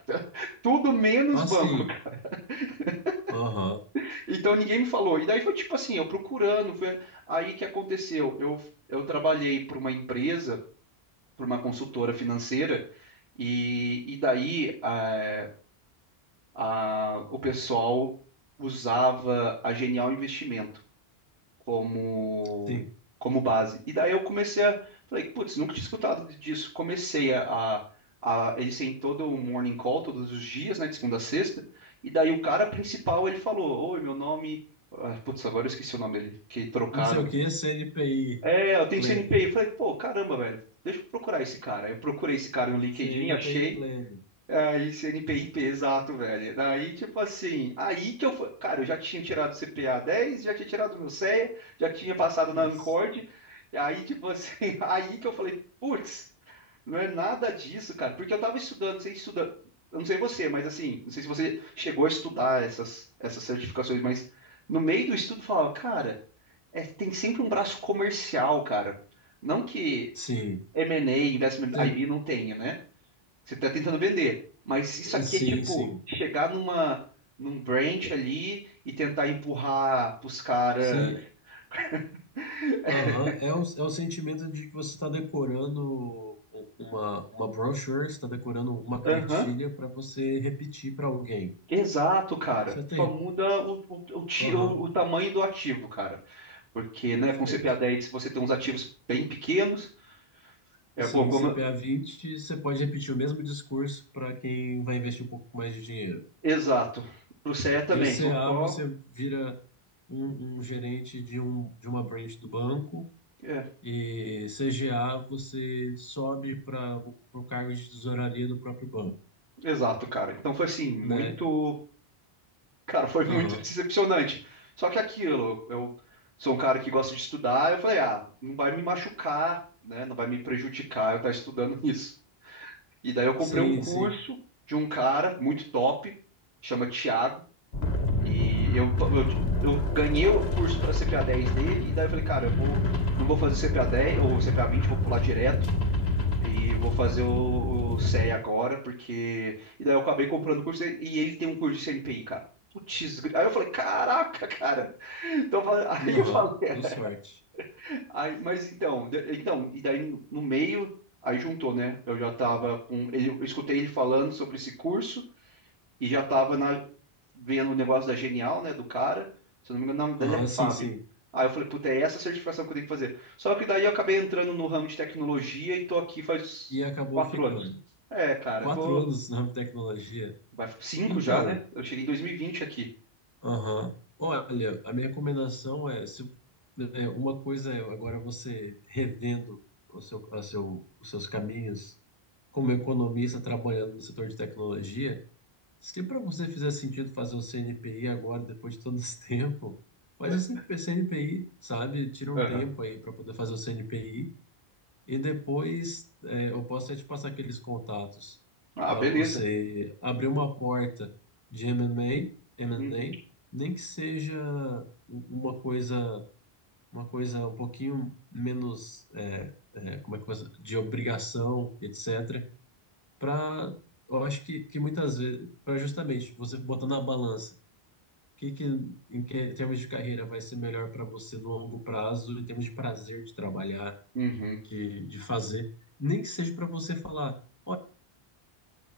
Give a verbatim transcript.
Tudo menos banco, Assim, cara. aham, Então ninguém me falou. E daí foi tipo assim, eu procurando, foi aí que aconteceu. Eu, eu trabalhei para uma empresa, para uma consultora financeira, e, e daí a, a, o pessoal usava a Genial Investimento como, sim. como base. E daí eu comecei a. Falei, putz, nunca tinha escutado disso. Comecei a, a, a. Eles têm todo o morning call todos os dias, né? De segunda a sexta. E daí o cara principal ele falou: Oi, meu nome. ah, Putz, agora eu esqueci o nome dele, que Não sei o trocaram. que, C N P I É, eu tenho Plan. C N P I. Falei, pô, caramba, velho. Deixa eu procurar esse cara. Eu procurei esse cara no LinkedIn, C N P I achei. Plan. Aí, C N P I P, exato, velho. Daí, tipo assim, aí que eu, fa- cara, eu já tinha tirado o C P A dez, já tinha tirado o meu C E A, já tinha passado na Isso. Ancord, e aí, tipo assim, aí que eu falei, putz, não é nada disso, cara, porque eu tava estudando, você estuda, eu não sei você, mas assim, não sei se você chegou a estudar essas, essas certificações, mas no meio do estudo eu falava, cara, é, tem sempre um braço comercial, cara, não que Sim. M and A, Investment I B Tem, não tenha, né? Você está tentando vender. Mas isso aqui é sim, tipo sim. chegar numa, num branch ali e tentar empurrar pros caras. Sim. Aham. É o, é o sentimento de que você está decorando uma, uma brochure, você está decorando uma Aham, cartilha para você repetir para alguém. exato, Você cara. Só tem. muda o, o, o, ti- o- Aham. o tamanho do ativo, cara. Porque, né, com Perfeito. C P A dez você tem uns ativos bem pequenos. É, pô, Sim, como, C P A vinte, você pode repetir o mesmo discurso para quem vai investir um pouco mais de dinheiro. exato. Pro C E E o também. São C A você só. vira um, um gerente de, um, de uma branch do banco, É, e C G A você sobe para o cargo de tesouraria do próprio banco, exato, cara. Então foi assim, né? muito. Cara, foi muito Aham. decepcionante. Só que aquilo, eu sou um cara que gosta de estudar, eu falei, ah, não vai me machucar, né? Não vai me prejudicar eu estar estudando isso. E daí eu comprei um Sim, sim. curso de um cara muito top, chama Thiago, e eu, eu, eu ganhei o curso para C P A dez dele, e daí eu falei, cara, eu vou, não vou fazer C P A dez ou C P A vinte, vou pular direto, e vou fazer o, o C E agora, porque. E daí eu acabei comprando o curso dele, e ele tem um curso de C N P I, cara. Putz, aí eu falei, caraca, cara. Então, eu falei- aí eu Aham. falei, Deu sorte. aí, mas então, de- então, e daí no meio, aí juntou, né? Eu já tava com, ele, eu escutei ele falando sobre esse curso, e já tava na, vendo o negócio da Genial, né, do cara, se eu não me engano, o nome dele é Aham, sim, Fábio. sim. Aí eu falei, puta, é essa certificação que eu tenho que fazer. Só que daí eu acabei entrando no ramo de tecnologia e tô aqui faz E acabou quatro anos. ficando. É, cara, Quatro tô. anos na tecnologia. Vai cinco já, né? Então, Eu cheguei em dois mil e vinte aqui. aham. Olha, a minha recomendação é, se, é, uma coisa é agora você revendo o seu, a seu, os seus caminhos como economista trabalhando no setor de tecnologia. Se para você fizer sentido fazer o C N P I agora, depois de todo esse tempo, faz o C N P I, sabe? Tira um Aham. tempo aí para poder fazer o C N P I e depois é, eu posso até te passar aqueles contatos Ah, para beleza. você abrir uma porta de M and A, M and Hum, A, nem que seja u- uma coisa, uma coisa um pouquinho menos, é, é, como é que coisa, de obrigação, etcétera. Para, eu acho que, que muitas vezes, para justamente você botar na balança o que, que em que termos de carreira vai ser melhor para você no longo prazo, em termos de prazer de trabalhar, uhum. de, de fazer, nem que seja para você falar, olha,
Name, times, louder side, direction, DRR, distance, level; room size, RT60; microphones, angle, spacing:
voice 1, 0.1-2.0 2.5-3.1 3.9-10.6 11.4-15.5 16.5-18.1 18.6-20.7 21.7-22.8 23.2-27.8 28.2-31.5 31.7-34.6 34.9-37.2 38.4-40.6 40.8-43.8 44.5-55.5 55.8-59.5 59.9-66.1 66.7-68.9 69.4-70.1 70.7-72.8 73.5-74.4 74.7-77.0 77.4-81.1 81.5-82.0 82.4-83.1 89.0-89.5 91.7-100.1 100.4-100.5 101.0-101.6 106.4-107.2 107.5-108.7 113.4-113.6 119.6-121.7 122.9-125.9 126.4-129.6 129.8-132.1 132.4-132.8 133.0-134.3 134.7-136.1 136.6-137.3 138.2-139.3 139.6-142.8 143.2-145.7 146.4-152.4 152.9-157.0 157.8-160.9 161.2-165.2 166.0-166.8 167.4-169.3 169.7-170.7 171.3-176.7 177.2-177.7 178.1-179.0 180.5-182.9 200.3-200.4 202.4-202.6 208.8-209.4 212.8-212.9 234.2-234.6, right 1 dB, 80° right, -3 dB, 2.1 m, -28 dB
voice 2, 1.3-1.9 3.3-3.8 22.7-22.9 36.9-38.4 39.0-39.2 43.0-44.2 52.5-52.9 70.2-70.6 71.7-71.9 75.0-76.0 80.8-81.2 82.9-91.5 92.7-93.1 94.4-94.8 97.2-97.6 101.0-106.2 107.9-109.6 110.1-113.0 113.8-117.0 117.3-119.1 121.0-121.4 123.3-123.6 133.4-134.1 156.0-156.4 156.7-157.3 170.2-171.0 176.7-177.8 178.6-180.3 181.1-181.6 183.4-183.9 184.2-186.3 186.8-189.6 189.9-191.9 192.5-195.2 195.8-199.7 200.2-204.3 205.1-208.4 208.9-211.1 211.5-212.3 212.6-213.2 213.5-216.2 216.9-222.4 223.2-223.7 224.1-227.5 228.4-233.9 234.7-235.7 236.0-237.3 237.7-237.8, equal, 15° left, 6 dB, 1.2 m, -32 dB
sound 1, 137.7-148.3, left 2 dB, 85° left, 1.8 m, -26 dB
10.5 x 5.5 x 6.1 m, 0.37 s
omnidirectional pair, 1.0 m